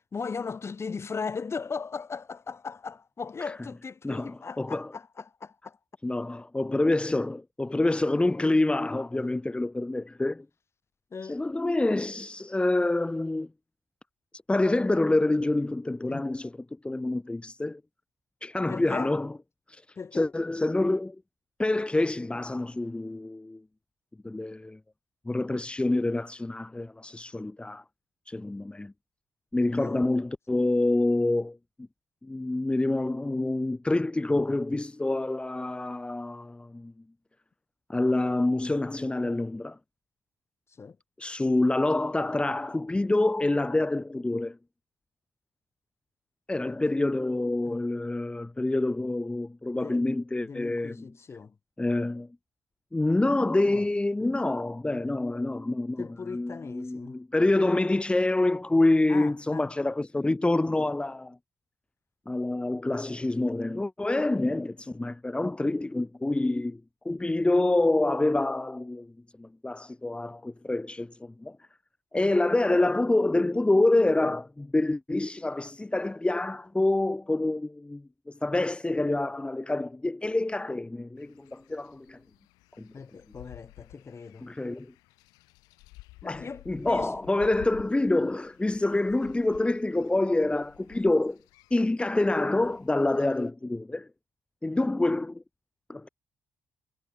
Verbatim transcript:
Muoiono tutti di freddo. Muoiono tutti No, prima. ho, pre- no, ho premesso, ho premesso con un clima ovviamente che lo permette. Eh, Secondo me s- ehm, sparirebbero le religioni contemporanee, soprattutto le monoteiste, piano Perché? piano, se, Perché? se non- perché si basano su, su delle repressioni relazionate alla sessualità, secondo me. Mi ricorda Eh, molto mi ricorda un trittico che ho visto alla, al Museo Nazionale a Londra sì. sulla lotta tra Cupido e la dea del pudore. Era il periodo, il periodo De- probabilmente eh, dell'Inquisizione, eh, no, no, dei, no, beh, no, no, no, del no, puritanesimo. il periodo mediceo in cui Ah, insomma ah, c'era questo ritorno alla, alla- al classicismo greco e niente, insomma, ecco, era un trittico in cui Cupido aveva insomma, il classico arco e frecce, insomma, e la dea della pudo- del pudore era bellissima, vestita di bianco, con un- questa veste che arrivava fino alle caviglie e le catene, lei combatteva con le catene. eh beh, poveretta, te credo. Ok? Ma io No, penso, poveretto Cupido, visto che l'ultimo trittico poi era Cupido incatenato dalla dea del pudore, e dunque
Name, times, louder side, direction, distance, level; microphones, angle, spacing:
voice 1, 0.1-5.8 11.1-11.4 16.1-16.2 18.7-19.1 20.0-20.3 29.8-30.1 40.8-41.0 47.7-47.8 49.8-50.0 50.4-51.5 53.7-53.8 54.2-54.4 56.0-57.2 59.1-59.7 72.1-72.3 82.9-84.5 86.2-87.1, left 5 dB, 45° left, 4.4 m, -38 dB
voice 2, 4.0-4.9 6.0-10.4 11.2-13.5 14.5-16.5 16.8-17.8 18.4-19.3 19.7-21.2 21.6-23.6 24.2-24.8 25.2-27.8 28.3-28.9 29.5-31.6 32.2-36.9 37.9-39.8 41.2-44.6 46.5-51.1 51.8-52.3 52.9-61.4 62.3-69.1 69.4-71.6 72.1-82.2 82.8-82.9 84.4-84.9 86.2-91.4 91.7-94.1 94.6-95.4 95.9-96.1, left 2 dB, 15° left, 1.2 m, -27 dB
bird flock, 81.2-93.5, left 21 dB, 90° left, 6.0 m, -53 dB
supercardioid pair, 55°, 6 cm